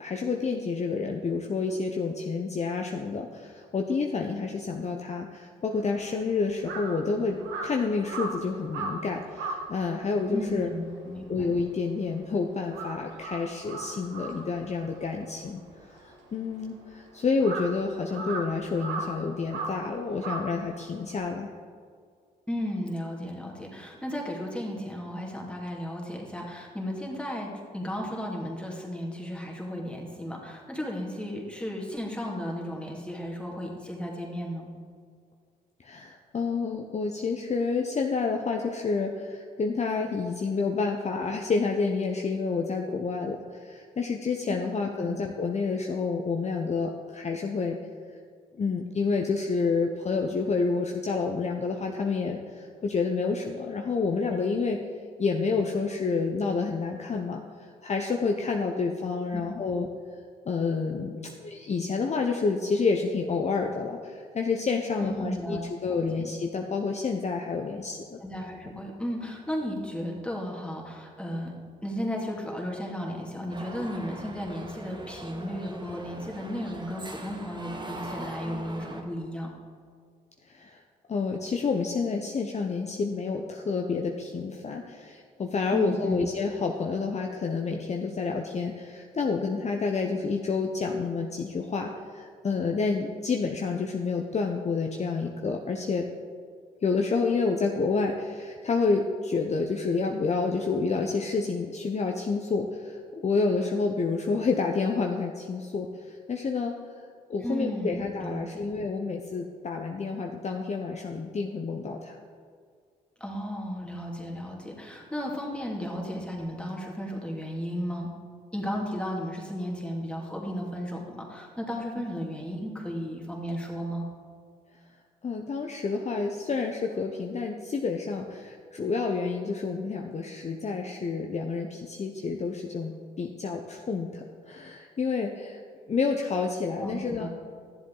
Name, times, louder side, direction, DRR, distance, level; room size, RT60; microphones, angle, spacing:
voice 1, 0.0-10.7 11.3-15.6 15.9-21.5 35.8-47.8 48.6-54.8 55.2-59.9 60.5-68.2 80.5-80.8 81.1-96.1 96.8-106.8 107.3-112.2 122.0-122.1 125.2-135.6 135.9-137.3, left 4 dB, 35° left, 2 dB, 0.8 m, -29 dB
Crow, 5.7-12.3 12.6-21.2, right 3 dB, 75° right, 1.3 m, -38 dB
voice 2, 10.3-11.6 22.5-34.7 45.0-45.1 59.3-59.4 65.0-65.6 65.9-66.2 68.2-71.5 71.8-79.5 85.7-86.3 107.4-108.7 113.2-118.1 118.5-124.1 136.8-137.3, equal, 5° left, -2 dB, 2.4 m, -34 dB
sound 1, 73.5-79.0, right 2 dB, 25° right, 1.5 m, -41 dB
11.5 x 7.5 x 3.9 m, 2.1 s
hypercardioid pair, 50°, 19 cm